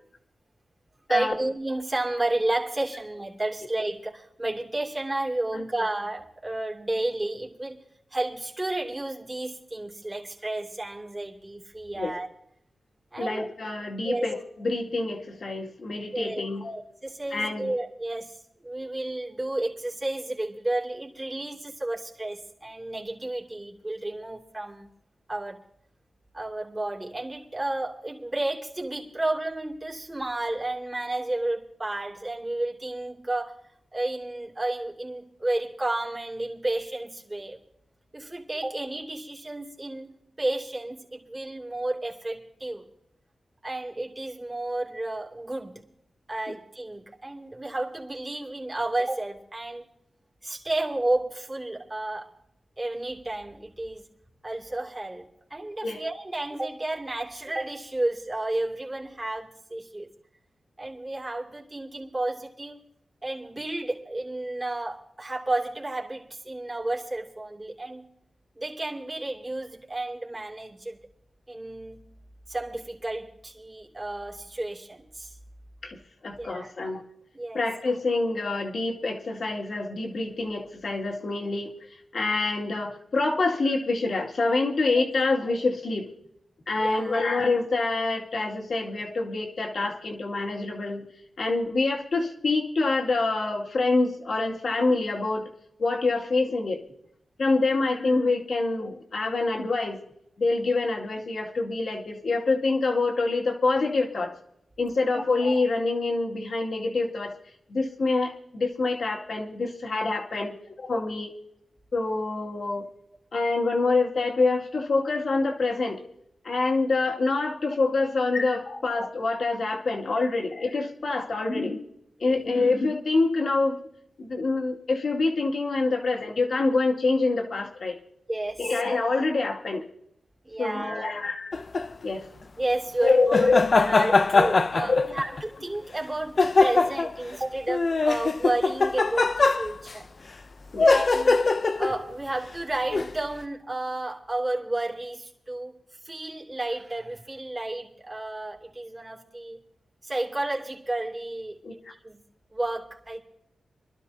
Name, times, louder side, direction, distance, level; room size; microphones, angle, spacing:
voice 1, 1.1-7.8 8.1-12.3 13.1-13.4 14.0-14.2 16.1-16.4 16.7-24.9 25.3-25.6 26.3-33.6 33.9-37.6 38.1-42.8 43.6-45.8 46.3-49.9 50.4-52.3 52.8-54.0 54.4-60.1 60.8-62.8 63.2-68.1 68.6-71.0 71.5-72.0 72.5-75.4 76.3-76.7 77.3-77.6 84.9-85.0 86.8-87.2 97.4-97.5 105.1-105.2 122.2-122.5 128.3-128.7 130.4-131.1 132.6-140.1 140.9-141.4 141.8-145.8 146.0-149.6 150.0-152.2 152.5-153.2, right 2 dB, 25° right, 2.6 m, -32 dB
voice 2, 13.2-16.8 17.3-17.7 46.5-46.6 55.8-56.0 75.8-77.0 77.5-81.7 82.1-86.1 86.7-91.0 91.4-95.5 95.8-96.8 97.4-100.0 100.4-104.3 104.8-107.4 107.7-111.3 111.9-112.9 113.3-116.0 116.4-121.8 122.2-123.8 124.2-128.0 128.6-129.8 130.6-131.5 132.0-132.3 133.0-133.6 134.4-134.6 134.9-135.1 140.7-140.9 151.6-151.7, left 3 dB, 70° left, 2.3 m, -26 dB
sound 1, 131.5-131.9 133.3-135.4 136.4-137.2 137.7-139.9 140.8-142.0 142.9-143.1, left 3 dB, 50° left, 0.5 m, -22 dB
25.0 x 12.5 x 2.8 m
cardioid pair, 60°, 0 cm